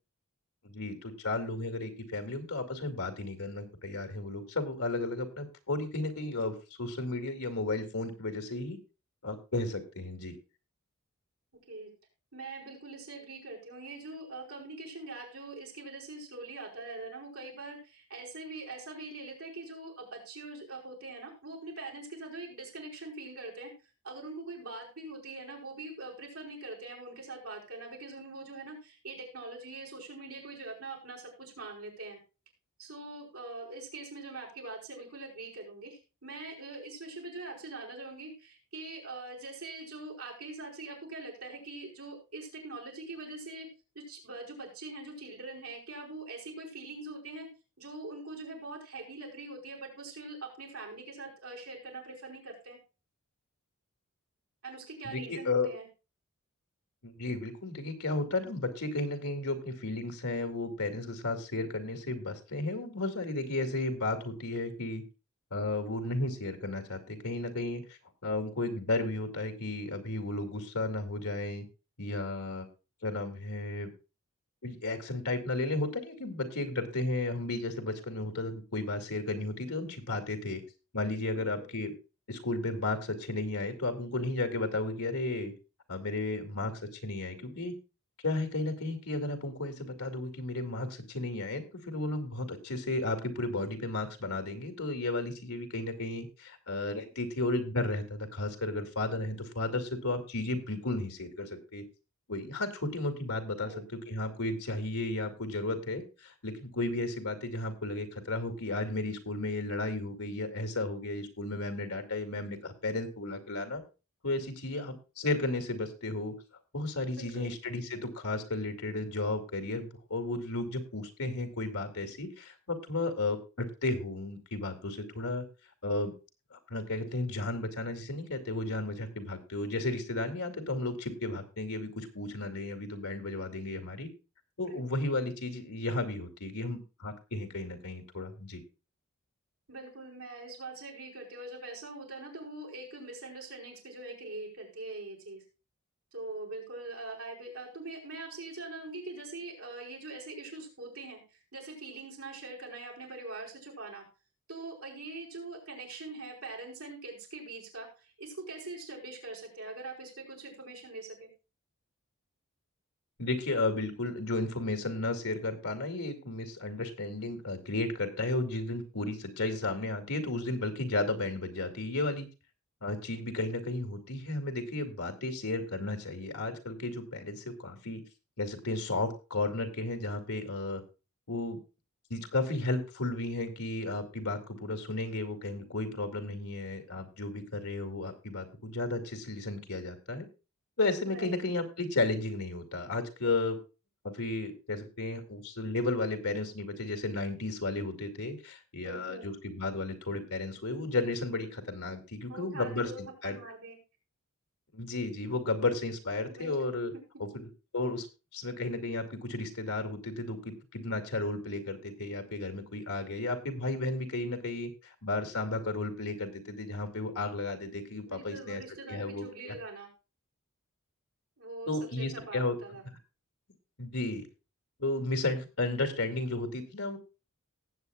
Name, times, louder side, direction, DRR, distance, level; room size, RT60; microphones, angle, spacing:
voice 1, 0.6-8.8 9.2-10.3 55.0-55.7 57.0-65.0 65.5-67.8 68.2-71.6 72.0-72.7 73.0-73.9 74.6-80.6 80.9-81.9 82.3-85.5 85.9-86.7 87.0-87.7 88.2-101.8 102.3-113.8 114.2-116.3 116.7-125.5 125.8-126.1 126.5-134.1 134.6-138.6 163.2-172.3 172.8-178.0 178.4-180.8 181.3-181.6 182.1-190.3 190.8-193.6 194.0-202.9 203.2-203.4 204.7-206.9 207.3-207.5 207.7-208.1 208.3-218.6 218.9-219.6 221.7-222.6 223.8-224.2 224.8-227.0, left 2 dB, 90° left, 8 dB, 2.4 m, -33 dB
voice 2, 12.3-23.7 24.0-32.2 32.8-43.7 44.0-47.5 47.8-52.8 54.6-55.9 81.3-81.7 103.6-103.8 117.2-117.5 134.7-134.8 139.7-145.4 146.1-154.0 154.5-161.3 191.1-191.3 198.8-199.3 202.3-203.8 206.3-206.6 206.9-207.0 218.0-219.9 221.4-222.8, right 2 dB, 85° right, -1 dB, 5.1 m, -43 dB
18.5 x 8.2 x 2.4 m, 0.31 s
head